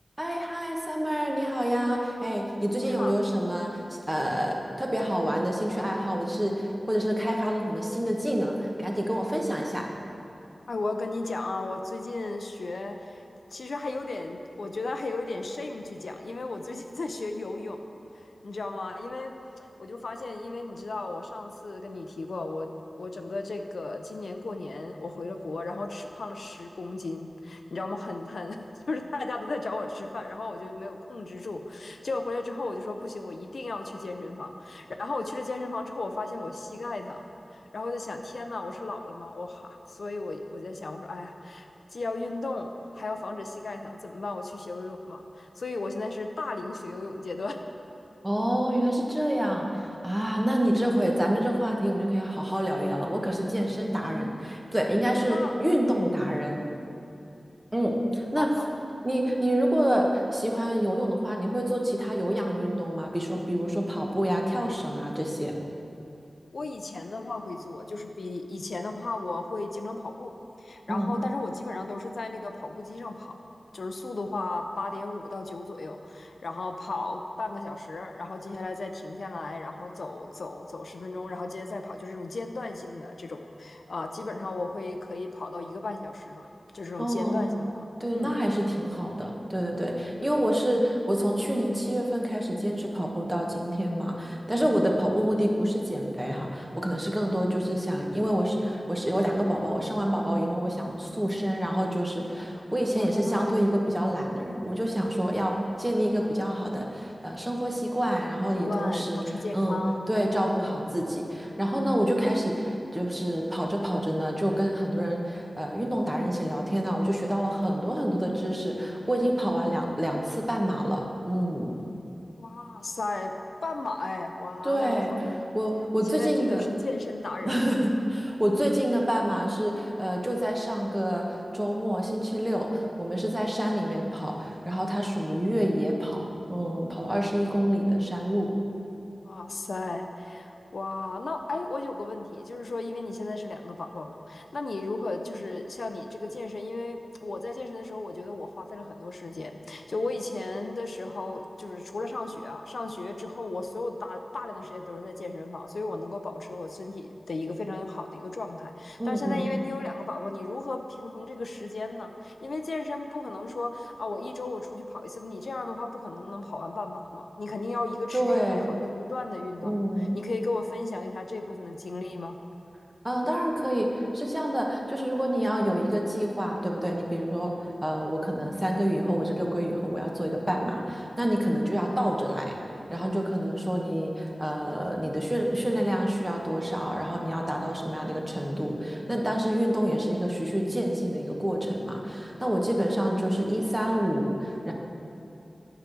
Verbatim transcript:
哎嗨，Summer，你好呀！哎，你最近有没有什么呃特别好玩的兴趣爱好，或者是或者是开发了什么新的技能？赶紧跟我分享一下。哎，我要跟你讲啊，我最近学，其实还有点，我觉得还有一点 shame 去讲，因为我最近在学游泳，你知道吗？因为我就发现，因为你知道，我上次跟你提过，我我整个这个今年过年我回了国，然后吃胖了十公斤，你知道吗？很很就是大家都在找我吃饭，然后我就没有控制住，结果回来之后我就说不行，我一定要去健身房，然后我去了健身房之后，我发现我膝盖疼。然后我就想，天哪，我是老了吗？我哈，所以我我在想，我说，哎呀，既要运动，还要防止膝盖疼，怎么办？我去学游泳吧。所以我现在是大龄学游泳阶段。哦，原来是这样啊！那你这回咱们这话题我们就可以好好聊一聊了。我可是健身达人，对，应该是运动达人。嗯，那你你如果喜欢游泳的话，你会做其他有氧运动吗？比如说比如说跑步呀、跳绳啊这些。我以前的话会做，就是比以前的话我会经常跑步，然后但是我基本上都是在那个跑步机上跑，就是速度话八点五到九左右，然后跑半个小时，然后接下来再停下来，然后走走走十分钟，然后接着再跑，就是这种间断性的这种，啊、呃，基本上我会可以跑到一个半小时，就是这种间断性的。哦，对，那还是挺好的。对对对，因为我是我从去年七月份开始坚持跑步到今天嘛，但是我的跑步目的不是减肥哈，我可能是更多就是想，因为我是我是有两个宝宝，我生完宝宝以后我想塑身，然后就是我以前也是相对一个比较懒的人，我就想说要建立一个比较好的呃生活习惯，然后也同时嗯对照顾好自己，然后呢我就开始就是跑着跑着呢，就跟很多人呃运动达人一起聊天呢，我就学到了很多很多的知识。我已经跑完两两次半马了，嗯。哇塞，半马哎，哇！对，我我最近的是健身达人。我最近的半马是呃就在上个周末星期六，我们是在山里面跑，然后它属于越野跑，嗯，跑二十一公里的山路。哇塞！哇，那哎，我有个问题，就是说，因为你现在是两个宝宝，那你如果就是像你这个健身，因为我在健身的时候，我觉得我花费了很多时间。就我以前的时候，就是除了上学啊，上学之后，我所有大大量的时间都是在健身房，所以我能够保持我身体的一个非常好的一个状态。但是现在因为你有两个宝宝，你如何平衡这个时间呢？因为健身不可能说啊，我一周我出去跑一次，你这样的话不可能能跑完半马嘛，你肯定要一个持续不断的运动。嗯，你可以给我分享一下这部分的经历吗？呃，当然可以，是这样的，就是如果你要有一个计划，对不对？你比如说，呃，我可能三个月以后或者六个月以后我要做一个半马，那你可能就要倒着来，然后就可能说你呃你的训训练量需要多少，然后你要达到什么样的一个程度，那当时运动也是一个循序渐进的一个过程嘛。那我基本上就是一三五。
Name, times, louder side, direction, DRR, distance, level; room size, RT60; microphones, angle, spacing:
voice 1, 0.2-9.9 48.2-56.6 57.7-58.5 59.0-65.5 70.9-71.1 87.0-87.4 88.0-109.2 109.5-109.8 110.1-121.7 124.6-126.6 127.4-136.2 136.5-138.5 159.0-159.5 168.1-168.7 169.6-170.2 173.0-182.5 182.9-194.7, equal, 15° right, 0 dB, 1.1 m, -27 dB
voice 2, 2.8-3.2 10.7-13.2 13.5-17.8 18.1-19.3 19.8-22.7 23.0-28.6 28.9-37.2 37.5-42.7 42.9-47.6 55.3-55.5 58.4-58.8 66.5-70.3 70.6-73.4 73.7-88.3 90.2-90.3 97.4-97.5 103.0-103.5 108.5-110.4 122.4-123.3 123.6-125.4 126.0-127.6 139.2-172.4 181.8-182.0, left 2 dB, 90° left, 5 dB, 0.5 m, -35 dB
9.5 x 4.9 x 6.3 m, 2.8 s
wide cardioid pair, 75°, 0 cm